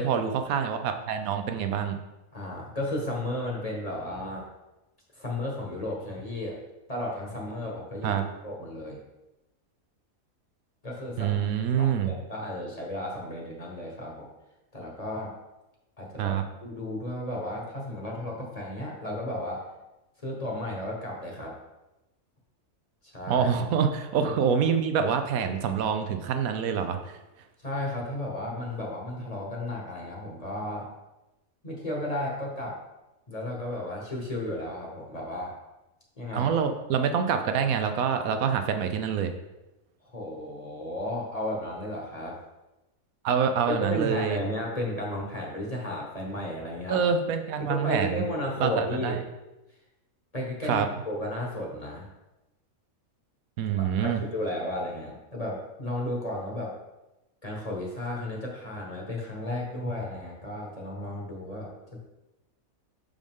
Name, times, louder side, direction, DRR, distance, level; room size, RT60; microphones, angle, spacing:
voice 1, 0.0-2.0 8.0-8.2 11.2-12.1 16.2-16.4 23.3-27.2 36.3-39.3 43.2-44.4 46.9-48.3 48.6-49.2 50.6-50.9 53.6-54.2, right 7 dB, 80° right, 7 dB, 1.1 m, -26 dB
voice 2, 2.3-4.5 5.1-6.6 6.9-9.0 10.8-11.4 11.8-14.3 14.7-15.3 16.0-19.6 20.2-21.6 23.1-23.5 24.2-24.4 27.6-30.9 31.6-32.8 33.3-35.6 36.2-36.5 40.1-42.4 43.8-47.0 47.6-49.2 50.3-52.1 54.0-56.7 57.4-62.0, left 1 dB, 30° left, -2 dB, 1.1 m, -34 dB
6.3 x 5.3 x 3.6 m, 1.0 s
omnidirectional pair, 1.5 m